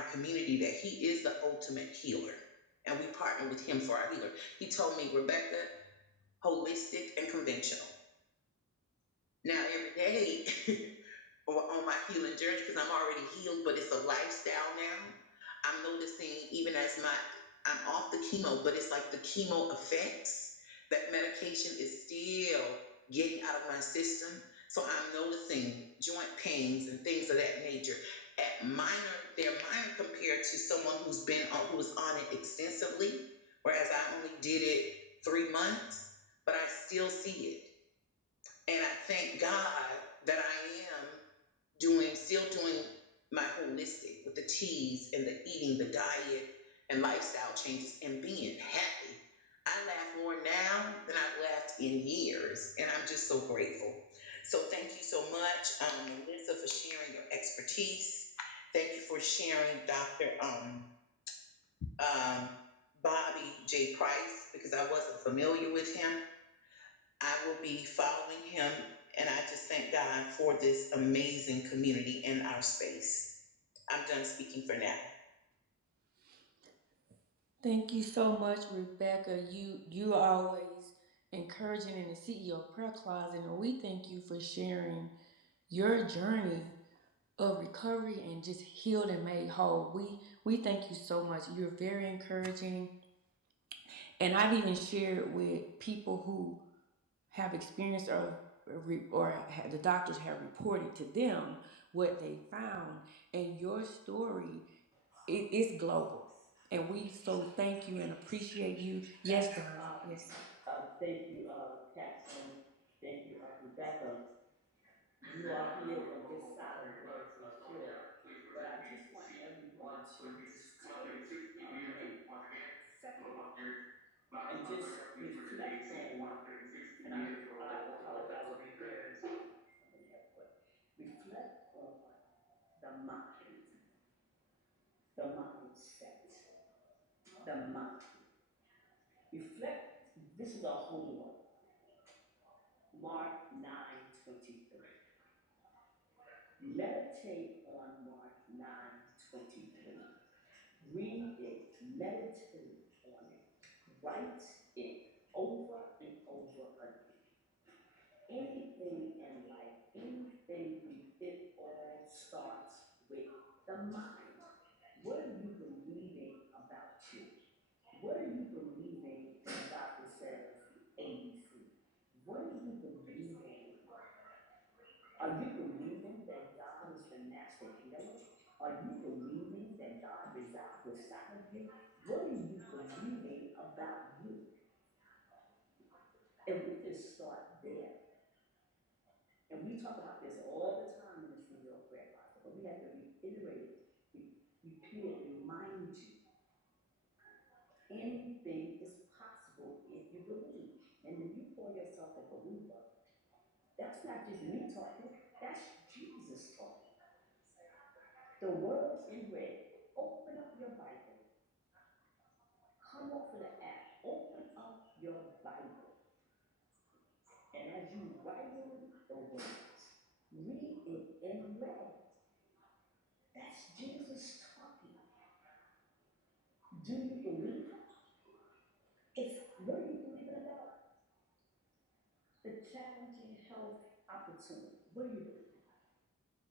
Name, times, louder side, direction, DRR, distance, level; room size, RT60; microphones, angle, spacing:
voice 1, 0.0-2.4 2.8-5.7 6.4-7.9 9.4-11.2 11.5-15.1 15.4-22.8 23.1-33.2 33.6-34.9 35.2-36.0 36.5-37.6 38.5-41.2 41.8-42.9 43.3-46.5 46.9-49.2 49.7-60.9 62.0-62.5 63.0-66.2 66.7-66.9 67.2-68.9 69.1-73.3 73.9-75.0, left 5 dB, 80° left, 4 dB, 0.3 m, -36 dB
voice 2, 77.6-80.8 81.3-85.1 85.7-86.7 87.4-92.9 93.9-96.5 97.3-98.4 98.7-104.6 105.3-106.2 106.7-110.2, right 4 dB, 40° right, 5 dB, 0.3 m, -36 dB
voice 3, 107.4-107.8 109.2-109.4 109.8-112.5 113.0-114.2 114.8-114.9 115.2-123.8 124.3-130.4 131.0-132.1 132.8-133.6 135.2-136.9 137.2-138.1 139.2-139.7 140.0-141.4 141.8-142.1 142.4-142.5 142.9-145.3 146.2-150.1 150.4-152.7 153.0-153.4 153.8-154.9 155.3-156.9 157.7-167.3 167.8-171.7 172.1-174.4 174.7-178.3 178.6-184.4 185.0-185.4 185.7-186.0 186.4-188.2 189.5-193.7 194.1-194.2 194.6-196.1 197.2-202.8 203.8-206.9 207.6-209.5 209.9-211.2 211.7-211.8 212.8-215.9 217.3-219.9 220.3-221.9 222.6-222.7 223.3-225.6 226.7-228.0 228.4-228.6 229.1-230.7 232.4-233.7 234.1-235.5, right 1 dB, 15° right, -8 dB, 0.8 m, -47 dB
4.6 x 2.3 x 3.1 m, 0.87 s
head